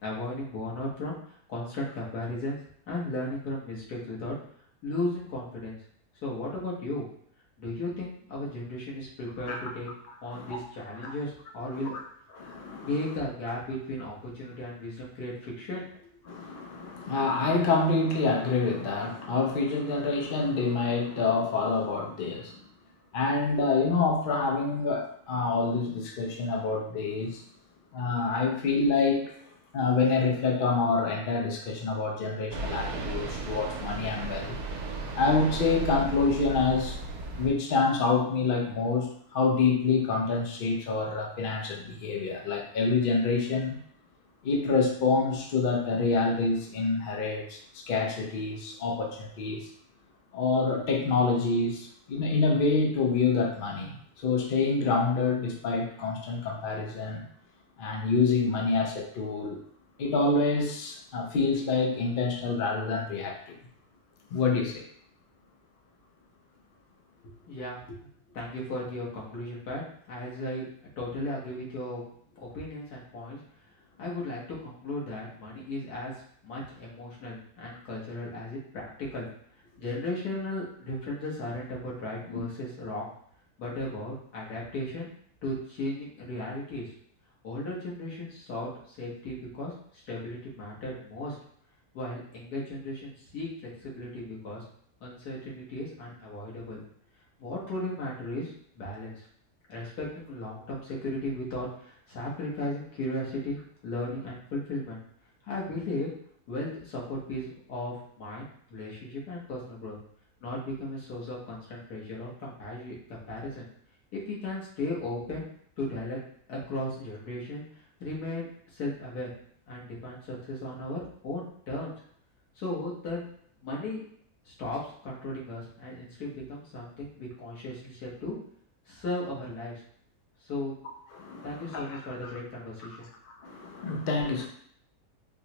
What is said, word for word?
avoiding burnout from constant comparisons, and learning from mistakes without losing confidence. So, what about you? Do you think our generation is prepared to take on these challenges, or will make the gap between opportunity and wisdom create friction? Uh, I completely agree with that. Our future generation, they might uh, follow about this. And uh, you know, after having uh, all this discussion about this, uh, I feel like uh, when I reflect on our entire discussion about generational attitudes towards money and wealth, I would say conclusion as which stands out me like most how deeply content shapes our uh, financial behavior. Like every generation it responds to the realities inherits, scarcities, opportunities, or technologies in, a- in a way to view that money. So staying grounded despite constant comparison and using money as a tool, it always uh, feels like intentional rather than reactive. What do you say? Yeah, thank you for your conclusion, Pat. As I totally agree with your opinions and points, I would like to conclude that money is as much emotional and cultural as it practical. Generational differences aren't about right versus wrong, but about adaptation to changing realities. Older generations sought safety because stability mattered most, while younger generations seek flexibility because uncertainty is unavoidable. What truly matters is balance, respecting long term security without sacrificing curiosity, learning, and fulfillment. I believe wealth support peace of mind, relationship, and personal growth, not become a source of constant pressure or compari- comparison. If we can stay open to dialogue across generations, remain self aware, and define success on our own terms, so that money stops controlling us and instead becomes something we consciously set to serve our lives. So, thank you so much for the great conversation. Thank you.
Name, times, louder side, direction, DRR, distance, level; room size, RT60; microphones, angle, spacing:
voice 1, 0.0-2.6 2.9-4.4 4.8-5.8 6.2-7.0 7.6-9.9 10.2-11.9 12.6-16.1 67.2-68.1 68.3-70.7 71.0-72.0 72.4-73.4 74.0-76.1 76.4-79.3 79.8-83.1 83.6-85.1 85.4-86.9 87.4-91.4 91.9-94.6 95.0-96.8 97.4-99.2 99.7-105.0 105.4-106.1 106.5-110.0 110.4-113.7 114.1-115.5 115.8-116.2 116.5-117.6 118.0-119.3 119.7-121.9 122.6-123.3 123.6-124.1 124.4-128.3 128.9-129.8 130.4-130.7 131.4-133.1, left 1 dB, 90° left, -4 dB, 1.6 m, -36 dB
voice 2, 12.3-12.9 16.3-22.7 23.1-27.4 27.9-29.3 29.7-34.6 35.1-37.0 37.4-43.8 44.4-49.7 50.3-57.3 57.8-59.6 60.0-63.6 64.3-64.8 131.1-132.3 133.3-134.5, left 4 dB, 65° left, 1 dB, 0.5 m, -27 dB
sound 1, 32.5-37.5, right 3 dB, 80° right, 1.1 m, -35 dB
4.7 x 2.0 x 2.8 m, 0.63 s
omnidirectional pair, 1.6 m